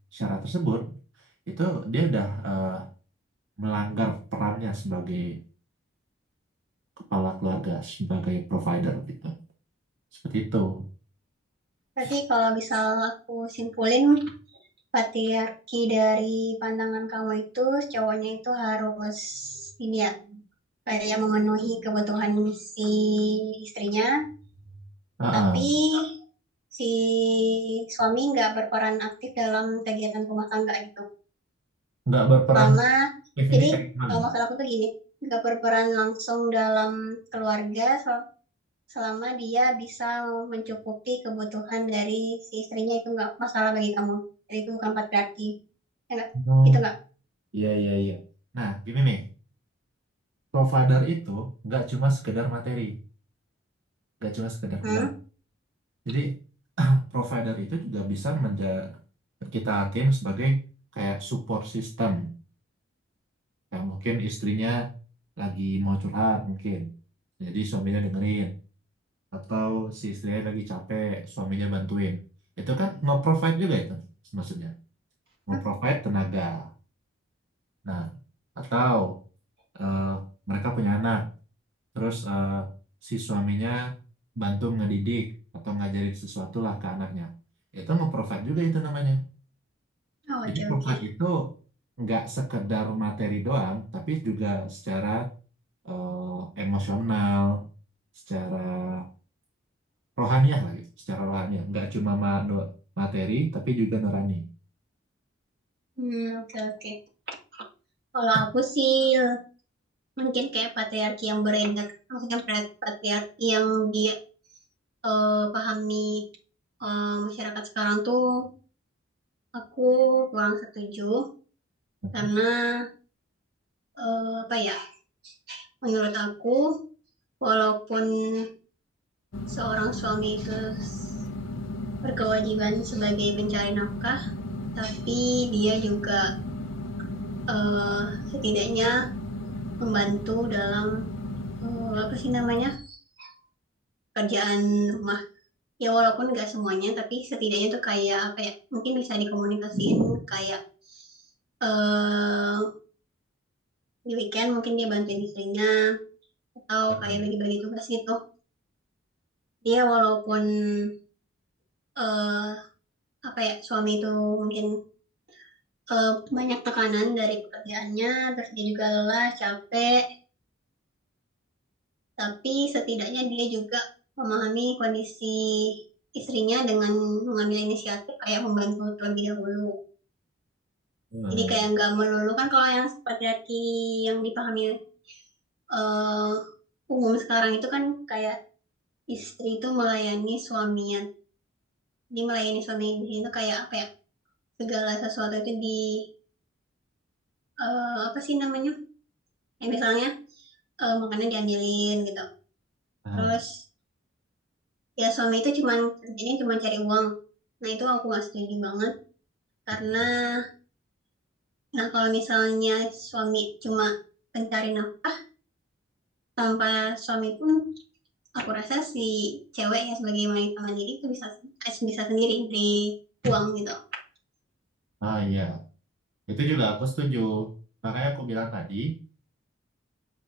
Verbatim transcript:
syarat tersebut, itu dia udah uh, melanggar perannya sebagai kepala keluarga, sebagai provider gitu. Seperti itu. Berarti kalau misal aku simpulin, patriarki dari pandangan kamu itu cowoknya itu harus ini ya, kayak memenuhi kebutuhan si istrinya, uh-uh. tapi si suami nggak berperan aktif dalam kegiatan rumah tangga itu. Nggak berperan. Karena jadi kalau masalah aku tuh gini, nggak berperan langsung dalam keluarga selama dia bisa mencukupi kebutuhan dari si istrinya, itu nggak masalah bagi kamu. Jadi itu bukan patriarki, ya nggak? Hmm. Gitu nggak? Iya iya iya. Nah gini nih, provider itu nggak cuma sekedar materi, nggak cuma sekedar hmm? uang. Jadi provider itu juga bisa menja- kita artiin sebagai kayak support system. Kayak mungkin istrinya lagi mau curhat mungkin, jadi suaminya dengerin. Atau si istrinya lagi capek, suaminya bantuin. Itu kan nge-provide juga itu maksudnya. Nge-provide tenaga. Nah, atau uh, mereka punya anak, terus uh, si suaminya bantu ngedidik atau ngajarin sesuatu lah ke anaknya. Itu nge-provide juga itu namanya. Oh, Jadi okay, provide okay. itu nggak sekedar materi doang, tapi juga secara uh, emosional, secara rohaniah lah, gitu. Secara rohaniah, nggak cuma materi, tapi juga nurani. Hmm, oke okay, oke. Okay. Kalau aku sih mungkin kayak patriarki yang beredar, maksudnya patriarki yang dia uh, pahami uh, masyarakat sekarang tuh, aku kurang setuju. Karena uh, apa ya, menurut aku walaupun seorang suami itu berkewajiban sebagai pencari nafkah, tapi dia juga uh, setidaknya membantu dalam uh, apa sih namanya, kerjaan rumah. Ya walaupun nggak semuanya, tapi setidaknya tuh kayak apa ya, mungkin bisa dikomunikasiin kayak Uh, di weekend mungkin dia bantuin istrinya atau kayak bagi-bagi tugas gitu. Dia walaupun uh, apa ya, suami itu mungkin uh, banyak tekanan dari pekerjaannya, terus dia juga lelah, capek, tapi setidaknya dia juga memahami kondisi istrinya dengan mengambil inisiatif kayak membantu terlebih dahulu. Hmm. Jadi kayak nggak melulu kan kalau yang patriarki yang dipahami uh, umum sekarang itu kan kayak istri itu melayani suaminya. Dia melayani suaminya di sini tuh kayak apa ya? Segala sesuatu itu di uh, apa sih namanya? Ya misalnya uh, makanan diambilin gitu. Hmm. Terus ya suami itu cuman kerjanya cuma cari uang. Nah itu aku nggak setuju banget karena nah kalau misalnya suami cuma pencari nafkah tanpa suami pun aku rasa si ceweknya sebagai wanita mandiri itu bisa bisa sendiri di uang gitu. Ah iya, itu juga aku setuju. Makanya aku bilang tadi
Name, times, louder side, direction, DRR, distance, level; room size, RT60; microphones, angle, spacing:
voice 1, 0.1-0.9 1.5-2.9 3.6-5.4 7.1-9.3 10.2-10.8 12.0-12.2 25.2-25.8 32.1-32.8 33.4-34.2 46.3-46.8 47.5-48.2 48.5-49.3 50.5-53.0 54.2-55.1 56.1-56.4 56.8-59.0 59.4-60.6 60.9-62.3 63.7-64.9 65.4-66.9 67.4-68.5 69.3-72.2 72.6-74.0 74.3-74.7 75.5-76.7 77.8-78.1 78.6-79.2 79.8-81.3 81.9-82.7 83.0-84.0 84.4-85.3 85.6-87.3 87.7-89.2 90.4-91.5 92.0-95.3 95.8-97.7 98.3-99.1 100.2-102.7 103.0-104.4 108.3-108.4 122.0-122.3 156.9-157.2 181.1-181.6 203.0-203.3 225.0-225.6 226.3-227.5 227.8-229.0, right 2 dB, 70° right, 2 dB, 0.8 m, -26 dB
voice 2, 12.0-14.2 14.9-20.4 20.9-24.3 25.3-26.1 26.7-30.9 32.5-33.1 33.5-33.8 34.1-34.9 35.2-38.2 39.0-44.2 44.5-45.5 46.1-46.3 46.7-46.9 54.8-55.1 75.5-75.6 90.3-91.0 106.0-107.0 107.3-107.4 108.1-109.4 110.2-114.2 115.0-116.2 116.8-118.5 119.5-121.3 122.1-122.9 124.0-124.9 125.2-126.8 127.4-128.5 129.5-130.9 132.0-134.3 134.8-136.3 137.5-139.1 139.8-141.1 141.6-143.3 144.2-145.2 145.8-150.6 151.6-152.7 154.1-156.0 156.7-158.2 159.6-160.9 162.0-162.7 163.2-164.8 165.9-170.1 172.2-173.8 174.2-175.8 176.1-179.8 181.3-184.8 185.7-186.5 186.9-188.4 189.1-191.1 192.1-193.9 194.6-196.1 197.6-198.8 199.6-200.1 200.8-202.2 203.1-203.6 205.0-207.1 207.6-208.9 209.7-210.5 211.7-214.0 214.3-215.2 216.4-217.6 218.3-221.3 221.6-222.9 223.2-223.8, right 2 dB, 50° right, -1 dB, 1.9 m, -26 dB
sound 1, 129.3-142.8, left 1 dB, 85° left, 0.7 m, -34 dB
7.6 x 5.1 x 2.6 m, 0.35 s
head